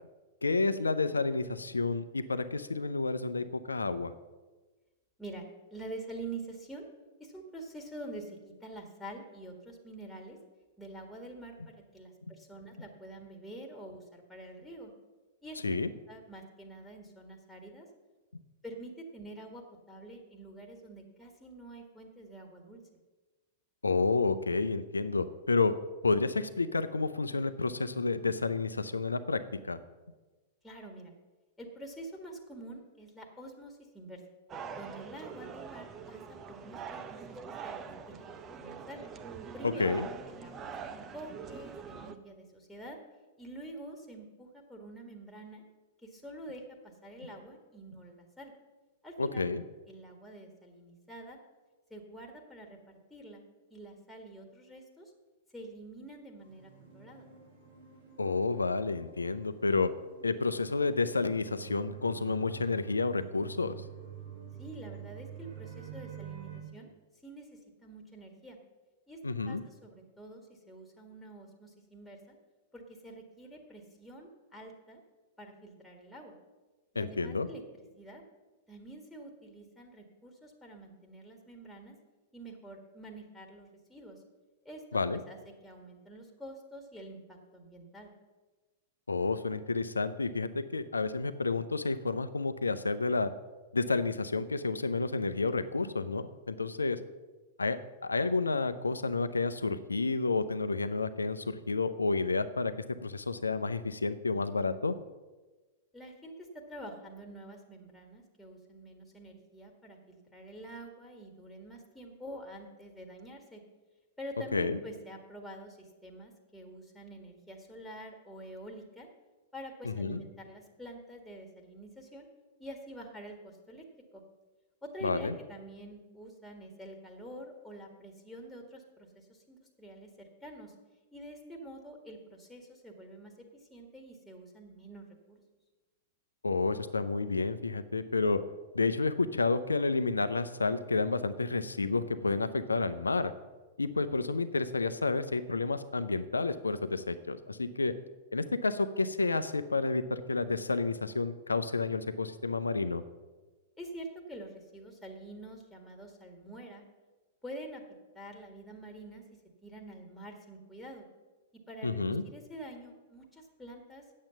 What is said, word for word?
¿Qué es la desalinización y para qué sirven lugares donde hay poca agua? Mira, la desalinización es un proceso donde se quita la sal y otros minerales del agua del mar para que las personas la puedan beber o usar para el riego. Y esto se Sí. usa más que nada en zonas áridas, permite tener agua potable en lugares donde casi no hay fuentes de agua dulce. Oh, ok, entiendo. Pero, ¿podrías explicar cómo funciona el proceso de desalinización en la práctica? Claro, mira, el proceso más común es la ósmosis inversa, donde el agua del mar pasa por unos procesos especiales que tiene que pasar. Ok. Primero, el agua sale un poco, se limpia de suciedad y luego se empuja por una membrana que solo deja pasar el agua y no la sal. Al Ok. final, el agua desalinizada se guarda para repartirla y la sal y otros restos se eliminan de manera controlada. Oh, vale, entiendo. Pero, ¿el proceso de desalinización consume mucha energía o recursos? Sí, la verdad es que el proceso de salinización sí necesita mucha energía y esto pasa Ujú. sobre todo si se usa una ósmosis inversa porque se requiere presión alta para filtrar el agua. Y además de Entiendo. electricidad, también se utilizan recursos para mantener las membranas y mejor manejar los residuos. Esto pues Vale. hace que aumenten los costos y el impacto ambiental. Oh, suena interesante. Y fíjate que a veces me pregunto si hay formas como que hacer de la desalinización que se use menos energía o recursos, ¿no? Entonces, ¿hay, hay alguna cosa nueva que haya surgido o tecnología nueva que hayan surgido o ideas para que este proceso sea más eficiente o más barato? La gente está trabajando en nuevas membranas que usen menos energía para filtrar el agua y duren más tiempo antes de dañarse. Pero Ok, también pues se ha probado sistemas que usan energía solar o eólica para pues ujú, alimentar las plantas de desalinización y así bajar el costo eléctrico. Otra idea que vale. también usan es el calor o la presión de otros procesos industriales cercanos y de este modo el proceso se vuelve más eficiente y se usan menos recursos. Oh, eso está muy bien, fíjate, pero de hecho he escuchado que al eliminar la sal quedan bastantes residuos que pueden afectar al mar. Y pues por eso me interesaría saber si hay problemas ambientales por estos desechos. Así que, en este caso, ¿qué se hace para evitar que la desalinización cause daño al ecosistema marino? Es cierto que los residuos salinos llamados salmuera pueden afectar la vida marina si se tiran al mar sin cuidado. Y para reducir Ujú. ese daño, muchas plantas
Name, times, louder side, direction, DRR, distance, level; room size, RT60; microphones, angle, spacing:
voice 1, 0.4-4.1 15.6-15.9 23.8-25.7 26.0-29.8 39.8-40.1 49.2-49.6 58.2-59.9 60.2-63.7 69.2-69.6 76.9-77.5 84.9-85.2 89.1-93.3 93.7-97.0 97.6-102.7 103.0-104.9 114.5-114.8 119.8-120.2 125.0-125.3 136.4-138.4 138.7-143.3 143.8-147.9 148.3-153.0 161.8-162.2, left 3 dB, 85° left, 11 dB, 0.6 m, -30 dB
voice 2, 5.2-6.8 7.2-10.4 10.8-14.9 15.4-15.8 16.1-17.9 18.6-22.8 30.6-31.1 31.6-34.2 34.7-37.4 37.6-38.2 38.5-39.0 39.5-40.0 40.2-43.0 43.4-45.6 46.0-48.5 49.0-49.5 49.9-51.4 51.9-53.4 53.7-55.1 55.5-57.3 64.6-66.9 67.2-68.6 69.1-69.2 69.5-72.3 72.7-75.0 75.4-76.3 76.9-77.6 78.0-78.2 78.7-81.9 82.3-84.2 84.6-85.0 85.3-85.4 85.6-88.1 105.9-113.6 114.2-119.1 119.5-122.3 122.6-123.8 124.1-124.2 124.8-130.7 131.1-135.4 153.8-156.8 157.4-157.8 158.1-159.2 159.6-161.1 161.5-164.0, right 1 dB, 5° left, 1 dB, 1.7 m, -47 dB
sound 1, 34.5-42.1, right 6 dB, 30° right, 0.8 m, -44 dB
sound 2, 56.4-66.6, right 9 dB, 65° right, 4.0 m, -47 dB
8.8 x 7.4 x 6.9 m, 1.2 s
figure-of-eight pair, 100°, 0 cm